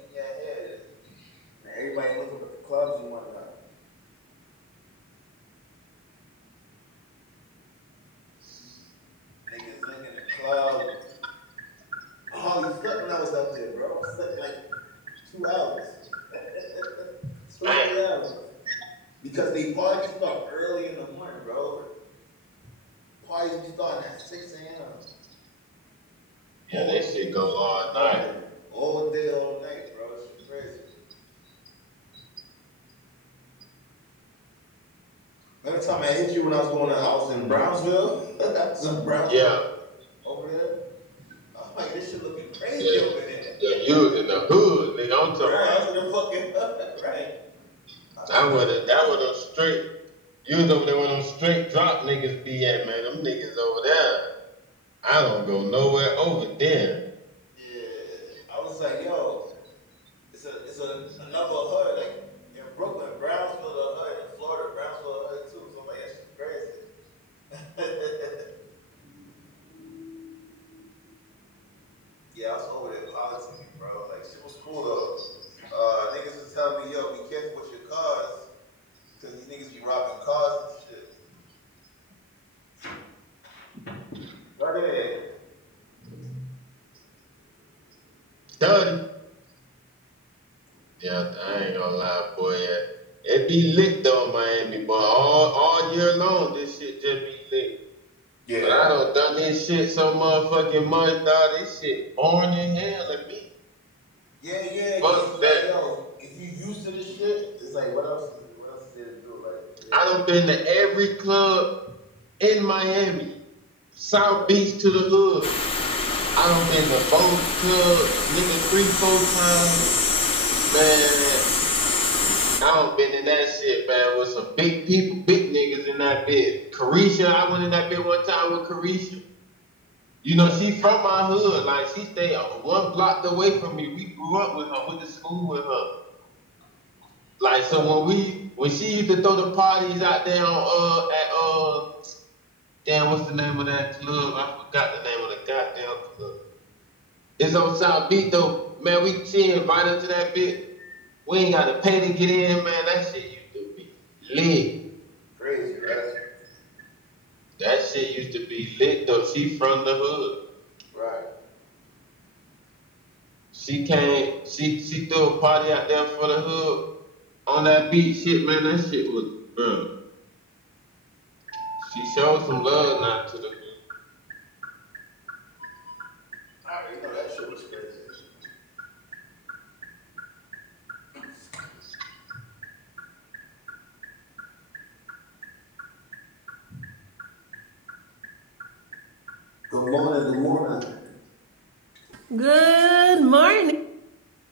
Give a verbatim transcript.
in your head. And everybody looking at the clubs and whatnot. Niggas looking at the club. Oh, you slept when I was up there, bro. I slept like two hours. two hours. Because they parties start early in the morning, bro. Parties be starting at six a.m. Yeah, that shit goes all night. All day, all night, bro. It's crazy. Every time I hit you when I was going to the house in Brownsville, that's in Brownsville. Yeah. Over there. I'm like, this shit looking crazy yeah. over there. Yeah, you was in the hood, nigga. I'm talking right, about. I was in the fucking hood, right. That was that was a straight. You was over there when them straight drop niggas be at, man. Them niggas over there. I don't go nowhere over there. Yeah, I was like, yo, it's a it's a another hood like in Brooklyn, Brownsville a hood, in Florida, Brownsville a hood too. So I'm like, that shit's crazy. Yeah, I was over there politicking, bro. Like shit was cool though. Uh, niggas was telling me, yo, be careful with your cars, cause these niggas be robbing cars and shit. Right ahead. Done. Yeah, I ain't gonna lie, boy. Yeah. It be lit though in Miami, boy. All all year long, this shit just be lit. Yeah. But I done done this shit so motherfucking much, dog. This shit boring in hell at me. Yeah, yeah. Fuck that. Yo, if you used to this shit, it's like, what else? What else is there to do? Like, yeah. I done been to every club in Miami. South Beach to the hood. I done been to both clubs, nigga, three, four times. Man, I done been in that shit, man, with some big people, big niggas in that bit. Carisha, I went in that bit one time with Carisha. You know, she from my hood. Like, she stayed one block away from me. We grew up with her, went to school with her. Like, so when we, when she used to throw the parties out there on, uh, at, uh, damn, what's the name of that club? I forgot the name of the goddamn club. It's on South Beach though. Man, we she invited to that bit. We ain't gotta pay to get in, man. That shit used to be lit. Crazy, right? That shit used to be lit though. She from the hood. Right. She came, she she threw a party out there for the hood on that beach shit, man. That shit was, bro. She showed some love now to the hood. I already know that shit was crazy. Good morning, good morning. Good morning.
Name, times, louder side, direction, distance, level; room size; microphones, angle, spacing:
voice 1, 0.1-0.8 1.2-1.3 1.6-3.5 9.5-10.9 12.3-14.5 15.3-15.9 16.3-17.0 17.6-18.3 19.2-21.8 23.2-25.0 26.7-27.2 27.5-27.6 27.9-28.4 28.7-30.2 30.5-30.7 35.6-39.6 40.2-40.7 41.5-43.5 43.9-44.0 45.4-47.3 48.2-49.1 57.6-59.4 60.3-62.1 62.5-66.6 67.5-68.4 72.3-78.3 79.2-81.0 82.8-82.9 83.4-83.6 84.2-85.3 98.5-99.1 104.4-105.9 106.2-110.1 114.2-114.5 130.3-130.6 137.7-137.8 150.8-151.1 155.4-156.1 160.9-161.2 175.6-175.9 176.6-178.1 181.1-181.6 189.7-190.9, left 1 dB, 50° left, 3.9 m, -29 dB
voice 2, 17.6-18.0 18.7-18.8 26.7-28.2 39.3-39.6 42.8-43.0 43.6-45.8 47.9-48.0 48.3-49.8 50.4-54.3 55.0-57.0 69.7-70.8 86.0-86.4 88.6-89.0 91.0-92.8 93.2-97.7 98.6-103.4 105.0-105.6 109.9-111.6 112.4-113.3 114.0-115.5 116.4-119.8 120.7-121.4 122.6-129.1 130.2-135.9 137.4-142.1 142.9-146.3 147.4-148.5 148.8-150.5 151.3-153.6 154.2-154.6 155.9-156.0 157.6-160.3 163.5-166.8 167.5-169.2 169.6-169.9 171.5-173.7 181.9-182.0, right 1 dB, 25° right, 1.5 m, -22 dB
sound 1, 115.4-122.6, left 4 dB, 25° left, 1.0 m, -23 dB
voice 3, 192.3-193.7, right 5 dB, 70° right, 0.6 m, -16 dB
13.5 x 6.8 x 4.0 m
head